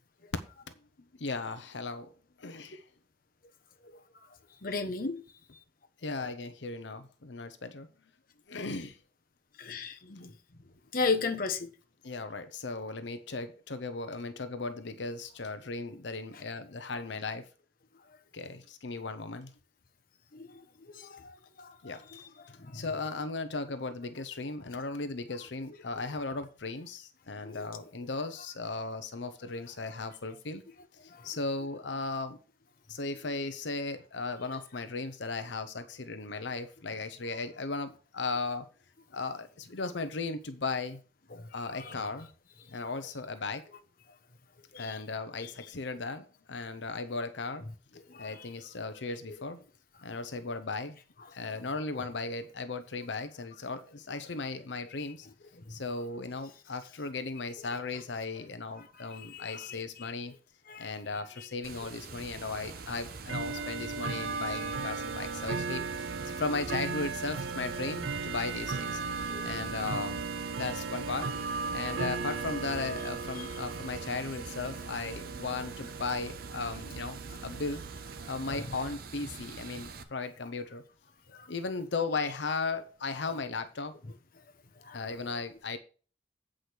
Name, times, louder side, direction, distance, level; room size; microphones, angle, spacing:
voice 1, 1.2-2.1 2.4-2.8 6.0-7.9 8.5-9.0 12.0-17.5 18.3-19.5 21.8-22.0 22.5-30.6 31.0-32.4 32.9-38.7 39.1-41.0 41.5-42.3 42.7-43.6 44.8-47.6 48.2-49.6 50.0-51.0 51.3-55.3 55.7-60.3 60.8-66.1 66.4-69.0 69.4-71.3 71.7-77.8 78.3-80.8 81.5-83.9 84.9-85.8, left 3 dB, 75° left, 0.8 m, -36 dB
voice 2, 4.6-5.2 9.6-10.3 10.9-11.7 20.3-20.6 20.9-21.7 22.1-22.2 22.6-22.9 27.4-27.7 31.0-31.3 41.3-41.9 44.7-45.0 45.4-45.5 48.1-48.5 49.3-49.4 51.9-52.1 54.2-54.3 55.0-55.1 55.6-55.7 58.8-60.1 60.7-60.9 61.4-61.5 63.5-63.7 65.2-65.4 69.3-69.4 73.4-73.5 78.2-78.7 81.3-81.5 84.8-85.3, left 4 dB, 50° left, 0.9 m, -37 dB
Water, 61.6-80.0, right 4 dB, 50° right, 1.0 m, -45 dB
Bell / Tick-tock, 62.6-78.9, right 4 dB, 85° right, 0.6 m, -37 dB
8.3 x 5.0 x 6.1 m
head